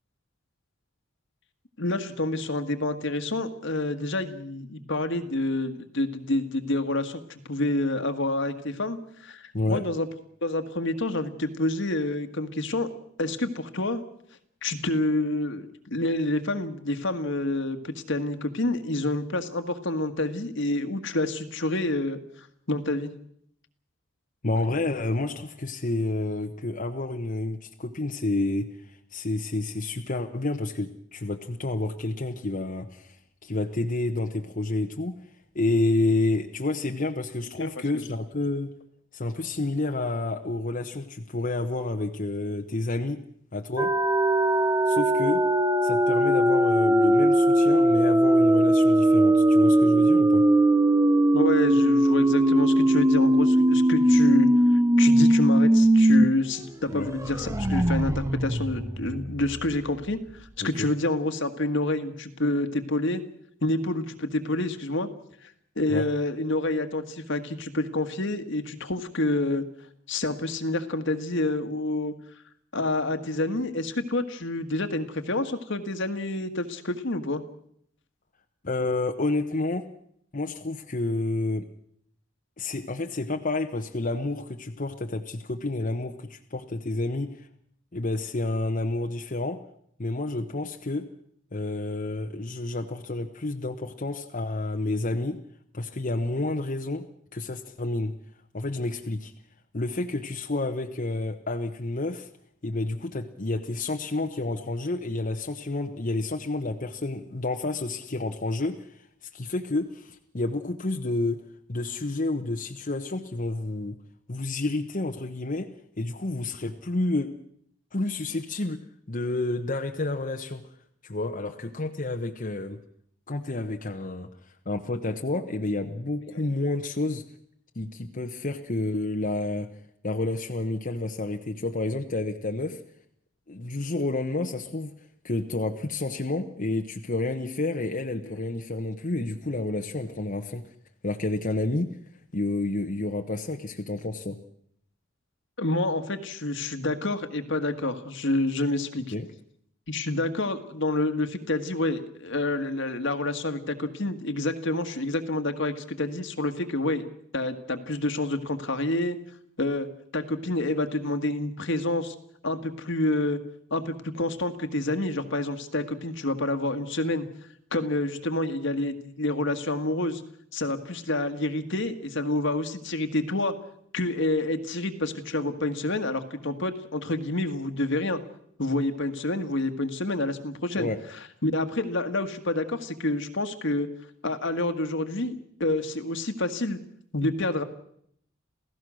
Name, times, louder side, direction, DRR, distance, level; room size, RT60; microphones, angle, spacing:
voice 1, 1.8-10.1 10.4-12.9 13.2-14.0 14.6-22.2 22.7-23.1 37.6-37.8 51.3-54.5 55.0-60.2 60.6-63.2 63.6-65.1 65.8-69.6 70.1-72.1 72.7-77.4 145.6-149.0 149.9-157.0 157.3-159.2 159.6-159.9 160.1-162.1 162.4-163.4 163.7-167.3 167.7-170.2 170.5-173.5 173.9-178.2 178.6-180.9 181.4-183.9 184.2-185.3 185.6-186.8 187.1-187.6, left 2 dB, 65° left, 8 dB, 1.7 m, -28 dB
voice 2, 24.4-33.2 33.4-35.2 35.5-38.7 39.1-43.2 43.5-43.9 44.9-45.4 45.8-50.4 56.9-57.1 60.6-60.9 65.9-66.1 78.6-79.9 80.3-81.7 82.6-87.5 87.9-89.6 90.0-91.1 91.5-95.4 95.7-97.0 97.3-98.1 98.5-99.3 99.7-102.3 102.6-109.0 109.3-111.4 111.7-114.0 114.3-115.7 116.0-117.3 117.9-118.8 119.1-120.6 121.0-122.8 123.3-127.2 127.7-129.7 130.0-132.8 133.5-134.9 135.2-140.6 141.0-141.9 142.3-144.4 149.1-149.3 180.7-181.0, left 2 dB, 40° left, 4 dB, 1.1 m, -29 dB
sound 1, 43.8-56.2 56.6-56.7 57.1-59.7, right 1 dB, 15° right, 0.8 m, -20 dB
28.0 x 16.5 x 6.3 m, 0.69 s
head